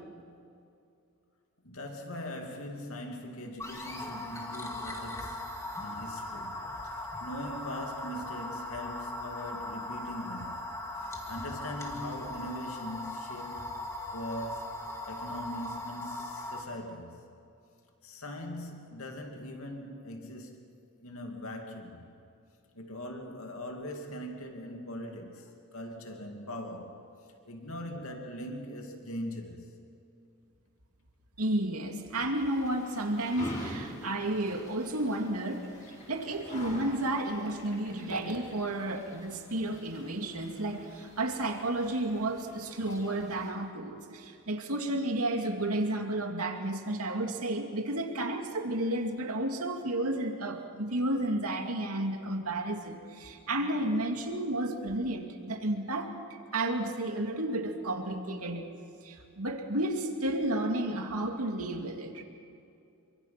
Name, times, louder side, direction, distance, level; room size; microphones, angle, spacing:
voice 1, 1.6-10.6 10.9-13.7 14.1-17.3 18.0-20.6 21.0-22.1 22.7-27.0 27.5-29.8, left 1 dB, 70° left, 2.6 m, -41 dB
sound 1, 3.6-16.6, left 1 dB, 15° left, 2.1 m, -39 dB
voice 2, 31.4-35.7 36.1-56.1 56.5-58.7 59.0-62.2, right 1 dB, 80° right, 2.5 m, -32 dB
sound 2, 32.3-43.5, equal, 35° left, 7.2 m, -46 dB
28.0 x 24.5 x 5.9 m
head